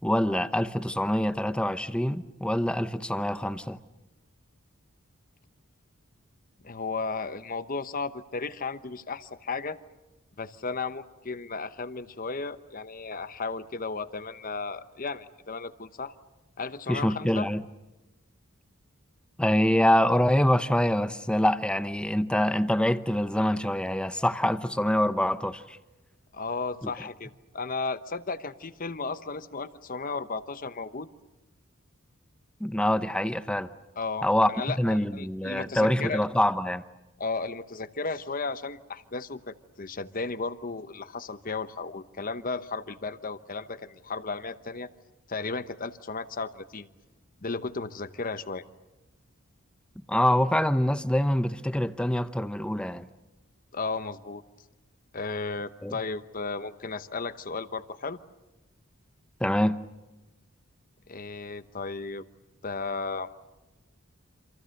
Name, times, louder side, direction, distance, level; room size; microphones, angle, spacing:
voice 1, 0.0-3.8 16.9-17.6 19.4-25.8 26.8-26.9 32.6-33.7 34.2-34.5 34.8-36.8 50.1-53.1 55.8-55.9 59.4-59.8, left 1 dB, 5° left, 0.8 m, -25 dB
voice 2, 6.6-9.8 10.4-16.1 16.6-17.5 26.3-31.1 34.0-36.2 37.2-44.9 45.3-46.9 47.4-48.6 53.7-54.4 55.1-58.2 61.1-62.2 62.6-63.3, left 4 dB, 40° left, 1.0 m, -34 dB
29.0 x 26.5 x 6.6 m
head